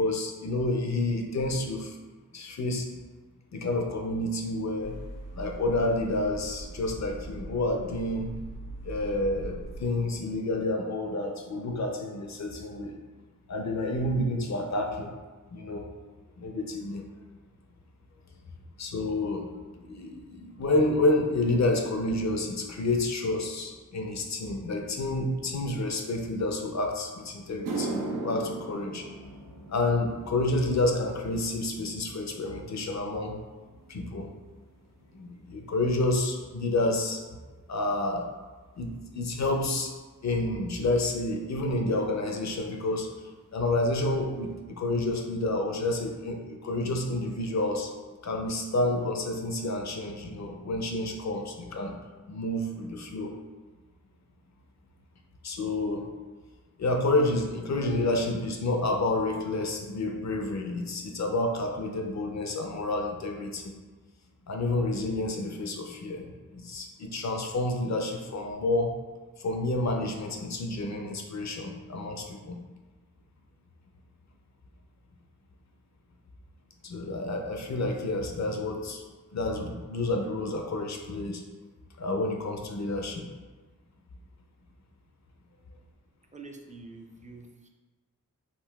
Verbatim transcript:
because you know he tends to f- face the kind of community where like other leaders just like him who are doing uh, things illegally and all that will look at him in a certain way and they might even begin to attack him, you know, negatively. So when when a leader is courageous, it creates trust in his team. Like team teams respect leaders who act with integrity, who act with courage. And courageous leaders can create safe spaces for experimentation among people. Courageous leaders, uh, it, it helps in, should I say, even in the organization, because an organization with a courageous leader, or should I say, in- courageous individuals, can withstand uncertainty and change. You know, when change comes, you can move with the flow. So, yeah, courage is courage in leadership is not about reckless bra- bravery. It's it's about calculated boldness and moral integrity, and even resilience in the face of fear. It's, it transforms leadership from more from mere management into genuine inspiration amongst people. So I, I I feel like yes, that's what that's those are the roles that courage plays uh, when it comes to leadership. Honestly, you you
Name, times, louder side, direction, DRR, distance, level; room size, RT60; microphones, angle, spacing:
voice 1, 0.0-2.0 2.3-2.9 3.5-5.0 5.3-8.3 8.8-12.9 13.5-15.1 15.5-15.9 16.4-17.0 18.8-29.1 29.7-33.4 33.9-34.3 35.1-37.2 37.7-38.3 38.8-39.9 40.2-47.9 48.2-52.0 52.3-53.4 55.4-56.1 56.8-63.7 64.5-66.2 66.5-68.9 69.4-72.6 76.8-79.0 79.3-81.4 82.0-83.2, left 2 dB, 55° left, 2 dB, 0.5 m, -29 dB
sound 1, 4.8-9.9, right 1 dB, 85° left, 0.9 m, -41 dB
sound 2, 26.9-27.0 27.5-36.0 36.3-36.7 37.4-37.5 40.3-40.4 42.0-42.1 42.3-42.6 42.8-43.4 43.8-43.9 44.4-44.5, right 3 dB, 85° right, 0.5 m, -40 dB
voice 2, 86.3-87.7, right 3 dB, 25° right, 2 dB, 0.4 m, -46 dB
3.7 x 2.3 x 2.2 m, 1.3 s
cardioid pair, 40°, 32 cm